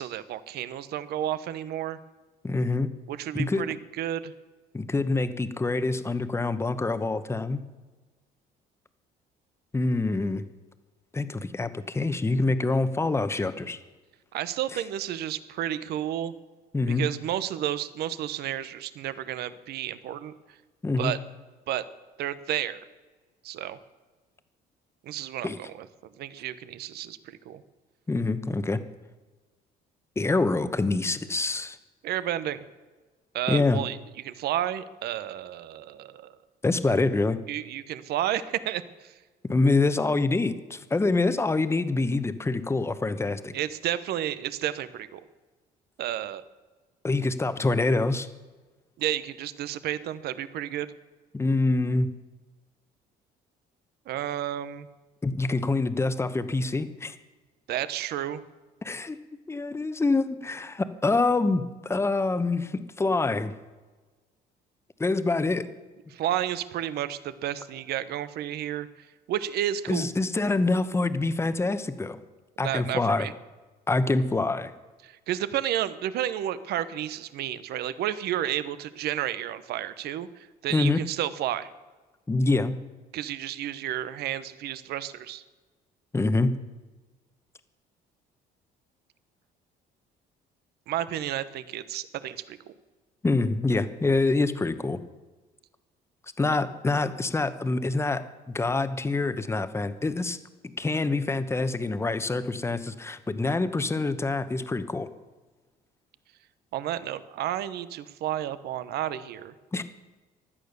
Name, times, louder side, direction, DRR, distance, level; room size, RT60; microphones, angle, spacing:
voice 1, 0.0-2.0 3.1-4.3 14.3-16.3 17.0-20.3 21.0-21.2 21.7-21.8 22.2-22.8 23.4-23.8 25.0-25.9 26.2-27.6 32.0-32.6 33.3-34.0 34.2-36.4 37.5-39.1 43.5-45.2 46.0-46.4 49.0-50.9 54.1-54.9 57.7-58.4 66.1-68.9 69.3-70.1 72.6-73.3 75.0-81.7 83.1-85.4 90.9-92.6 106.7-109.5, right 12 dB, 70° right, 15 dB, 0.9 m, -31 dB
voice 2, 2.4-2.9 3.4-3.6 4.7-7.6 9.7-10.4 11.1-13.8 14.7-14.8 16.7-17.1 20.8-21.1 25.4-25.6 28.1-28.8 30.2-31.8 33.5-33.8 36.6-37.4 39.4-43.5 47.0-48.3 51.3-52.1 55.2-57.2 58.8-59.2 59.5-63.5 65.0-65.7 69.9-72.2 72.6-73.3 73.9-74.7 80.7-81.0 82.3-82.8 86.1-86.6 93.2-95.0 96.4-100.4 100.8-105.1 109.7-109.8, left 3 dB, 15° left, 11 dB, 1.0 m, -26 dB
16.0 x 11.5 x 6.7 m, 1.2 s
cardioid pair, 110°, 17 cm